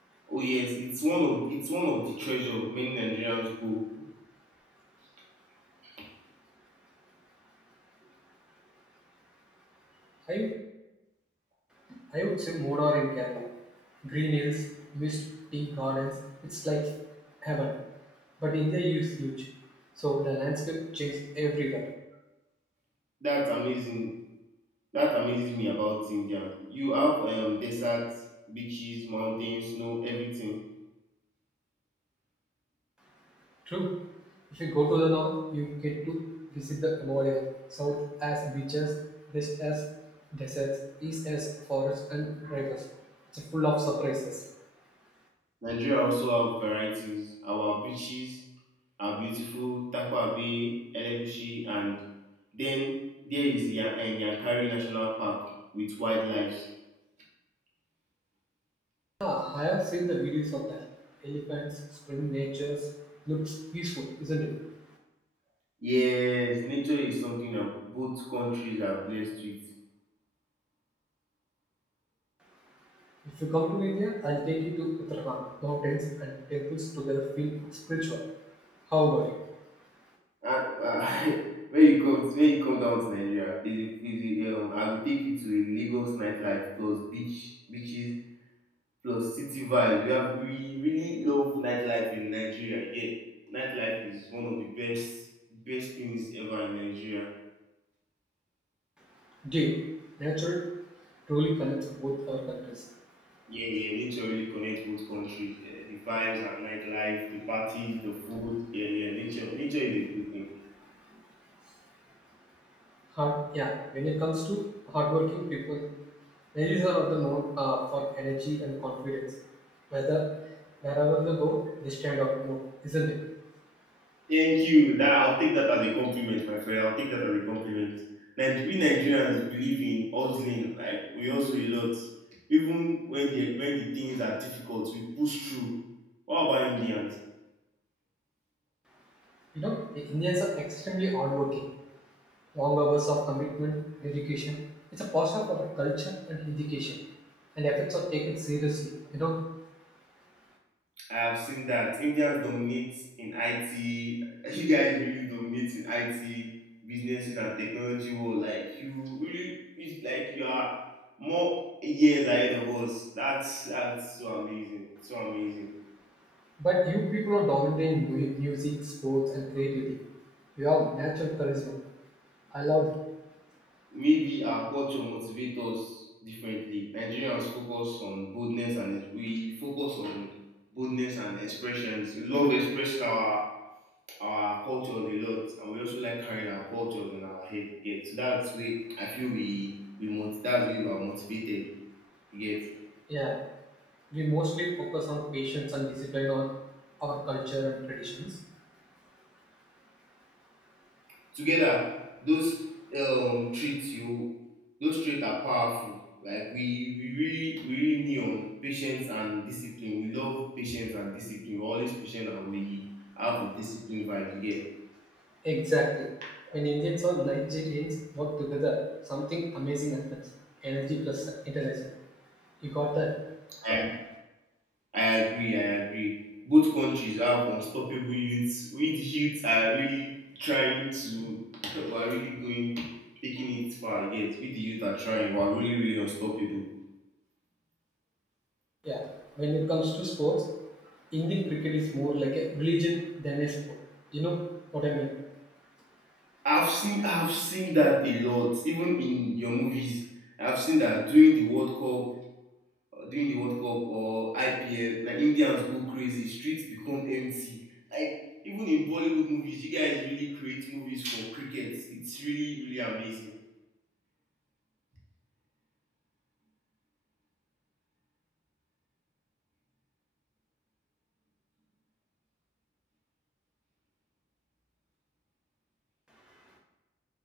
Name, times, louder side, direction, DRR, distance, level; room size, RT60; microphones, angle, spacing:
voice 1, 0.3-3.8 5.8-5.9 23.2-24.1 24.9-28.1 28.5-30.6 42.4-42.5 45.6-48.4 49.0-52.0 52.5-52.9 53.2-56.7 65.8-69.6 80.4-88.1 89.0-93.1 93.5-95.3 95.7-97.3 103.5-110.5 124.3-128.0 128.4-132.1 132.5-135.7 136.3-137.2 151.1-152.9 153.2-154.2 154.4-156.4 156.8-160.8 161.2-165.7 173.9-180.3 180.7-183.5 184.2-189.7 190.0-191.7 192.3-192.6 201.3-201.9 202.2-202.6 202.9-204.3 204.8-212.8 213.2-214.6 216.5-216.6 223.6-223.9 224.9-226.2 226.4-230.1 230.4-232.8 233.2-236.6 246.4-250.0 250.4-252.1 253.0-257.6 257.9-258.2 258.4-263.3, equal, 45° right, -4 dB, 0.6 m, -30 dB
voice 2, 11.9-13.5 14.0-16.9 17.4-17.8 18.4-19.5 20.0-21.9 33.7-34.0 34.5-36.2 36.5-39.0 39.3-39.8 40.3-42.9 43.3-44.5 59.2-60.8 61.2-62.9 63.3-64.6 73.2-78.2 78.9-79.4 99.4-99.8 100.2-100.7 101.3-102.9 110.8-111.2 113.1-115.9 116.5-119.4 119.9-120.5 120.8-123.2 139.5-141.7 142.5-144.6 144.9-147.0 147.6-149.4 166.6-170.0 170.6-171.8 172.5-173.0 193.1-193.4 194.1-196.5 197.0-198.4 215.4-216.1 216.5-220.2 220.6-221.9 222.6-223.2 238.8-239.1 239.4-240.5 241.1-243.8 244.1-244.4 244.7-245.1, equal, 5° right, -2 dB, 0.3 m, -30 dB
2.6 x 2.2 x 2.4 m, 1.0 s
head